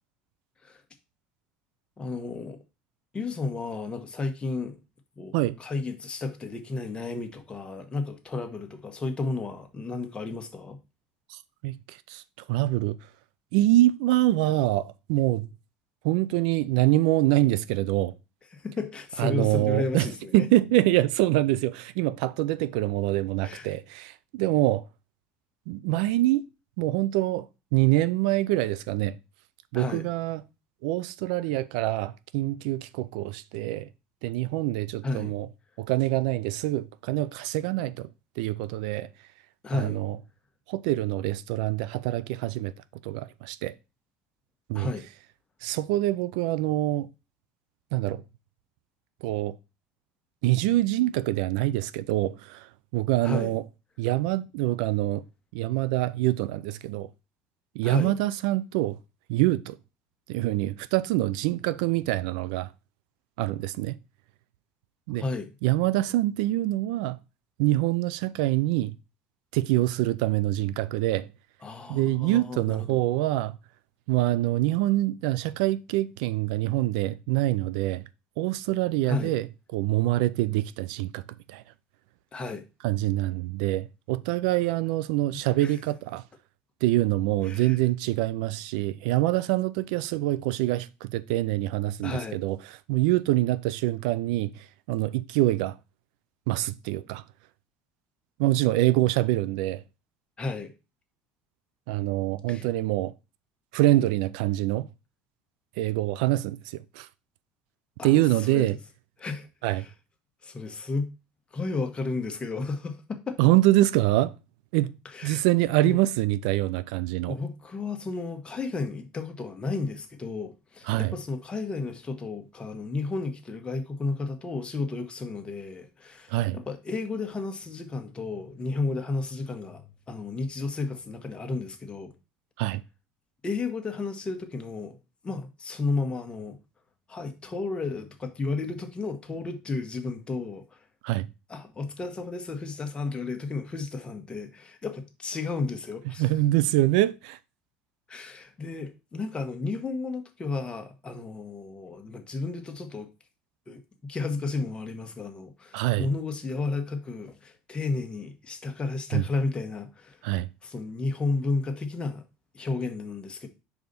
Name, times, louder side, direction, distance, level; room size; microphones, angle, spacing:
voice 1, 2.0-2.6 3.1-4.8 5.2-10.8 18.5-20.5 23.4-23.7 29.7-30.1 35.0-35.3 39.6-40.0 44.7-45.0 53.2-53.5 57.8-58.1 65.1-65.5 71.6-73.0 79.0-79.3 82.3-82.6 85.6-85.8 87.4-87.8 92.0-92.4 100.4-100.7 102.5-102.7 108.0-108.8 109.2-109.9 110.4-111.1 111.5-113.4 115.0-115.4 115.8-116.0 117.3-132.1 133.4-135.0 135.2-136.6 137.1-140.8 141.5-146.3 148.1-153.1 153.7-160.2 160.6-162.2 162.5-163.5, left 3 dB, 25° left, 1.1 m, -33 dB
voice 2, 11.3-12.2 12.5-13.0 13.5-15.5 16.0-18.1 19.2-20.1 20.3-24.8 25.7-26.4 26.8-27.5 27.7-29.2 29.7-30.4 30.8-33.9 34.2-35.5 35.8-38.1 38.4-39.1 39.7-40.2 40.7-42.7 43.0-43.7 44.7-44.9 45.6-47.1 47.9-48.2 49.2-49.5 50.4-52.7 52.9-53.6 54.0-55.2 55.5-57.1 57.8-59.0 59.3-59.8 60.3-62.7 63.4-64.0 65.1-65.2 65.6-67.2 67.6-69.0 69.5-71.3 71.9-73.6 74.1-78.0 78.4-79.5 79.7-81.2 81.5-81.6 82.8-86.2 86.8-92.6 92.9-94.5 94.9-95.7 96.5-97.2 98.4-99.8 101.9-103.1 103.7-104.9 105.8-107.1 108.0-108.7 109.6-109.9 113.4-114.3 114.7-114.9 115.2-117.4 120.9-121.1 126.3-126.6 132.6-132.8 141.0-141.3 146.2-147.4 155.7-156.1 159.1-159.2 160.2-160.5, right 16 dB, 80° right, 0.3 m, -25 dB
4.8 x 3.9 x 5.2 m
supercardioid pair, 100°, 4 cm